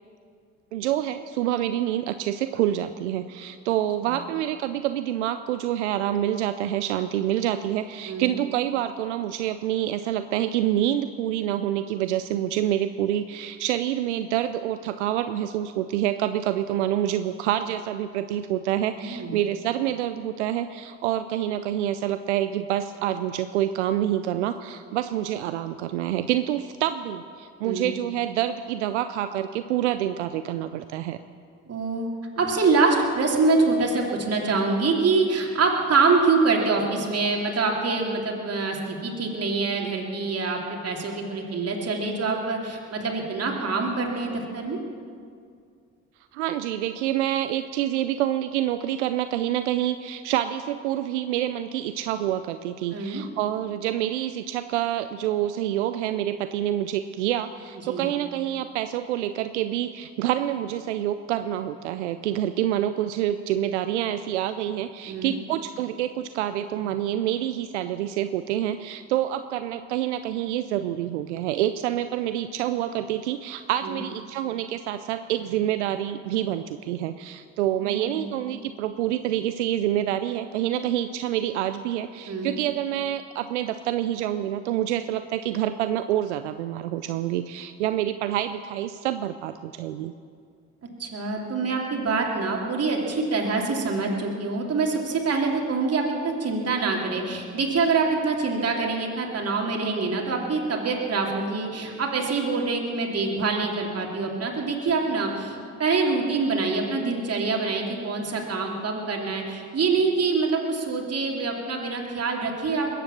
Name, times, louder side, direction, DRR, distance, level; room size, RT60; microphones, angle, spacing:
voice 1, 0.7-31.2 46.3-90.1, right 12 dB, 90° right, 11 dB, 0.5 m, -27 dB
voice 2, 19.0-19.4 27.6-27.9 31.7-32.1 32.4-44.8 52.9-53.2 57.8-58.1 65.1-65.4 73.8-74.0 77.8-78.3 82.3-82.5 91.0-113.0, right 4 dB, 45° right, 0 dB, 3.1 m, -25 dB
21.0 x 9.2 x 7.3 m, 2.3 s
hypercardioid pair, 50°, 34 cm